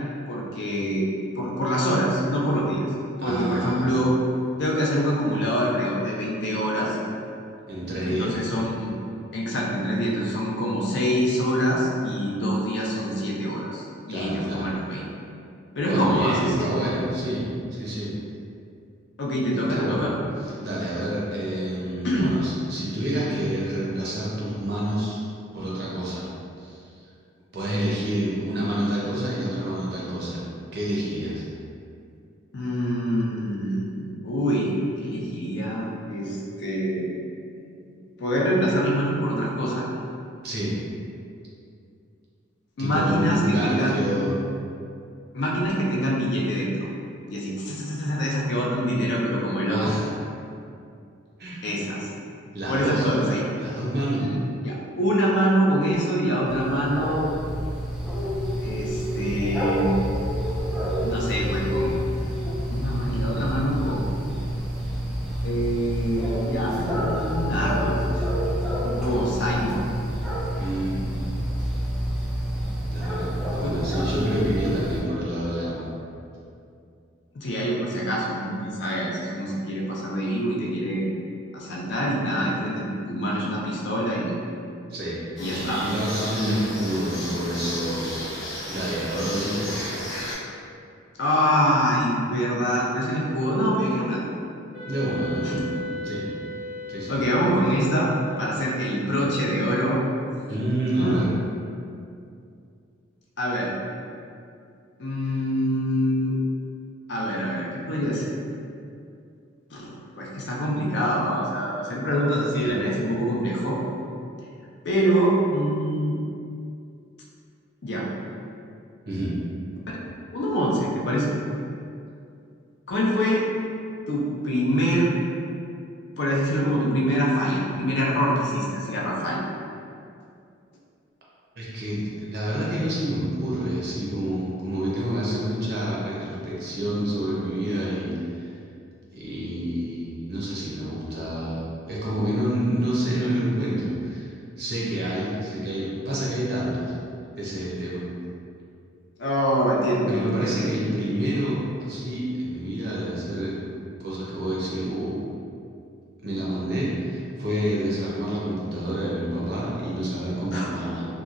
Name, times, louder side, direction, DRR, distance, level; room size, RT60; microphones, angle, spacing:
voice 1, 0.3-1.1 1.4-2.8 3.2-4.1 4.6-7.0 8.1-9.0 9.3-15.0 15.7-16.7 19.2-20.1 22.0-22.3 32.5-37.1 38.2-40.0 42.8-44.2 45.3-46.7 47.3-49.9 51.6-52.1 52.7-53.5 54.2-54.4 54.6-57.2 58.6-59.9 61.0-62.0 62.7-64.1 65.4-68.2 68.8-69.8 73.6-73.7 74.0-74.2 74.6-74.8 77.3-81.1 81.5-84.3 85.4-85.9 91.2-94.2 95.4-95.5 97.1-98.1 98.4-100.0 101.0-101.2 103.4-103.7 105.0-106.4 107.1-108.3 109.7-113.8 114.8-116.2 117.8-118.1 120.3-121.3 122.9-123.4 124.1-125.1 126.2-129.4 149.2-150.5 160.5-160.7, equal, 60° left, -4 dB, 0.5 m, -25 dB
voice 2, 3.2-3.8 7.7-8.3 14.1-14.7 15.8-18.1 19.7-20.1 20.6-25.2 25.5-26.3 26.6-26.8 27.5-30.4 30.7-31.4 40.4-40.8 42.8-44.3 49.7-50.1 51.4-51.6 52.5-53.1 53.6-54.3 70.6-71.0 72.9-75.9 84.9-88.2 88.7-89.7 94.9-95.6 96.0-96.2 96.9-97.2 100.5-101.3 119.1-119.4 131.6-132.0 132.3-138.5 139.1-144.3 144.6-146.9 147.4-148.0 150.1-153.6 154.0-155.2 156.2-161.0, right 1 dB, 50° right, -6 dB, 0.6 m, -28 dB
sound 1, 56.4-75.0, equal, ahead, 0.3 m, -28 dB
sound 2, 85.4-90.3, equal, 75° left, 0.9 m, -33 dB
Wind instrument woodwind instrument, 94.7-99.9, left 1 dB, 40° left, 0.8 m, -37 dB
2.8 x 2.2 x 2.4 m, 2.4 s
head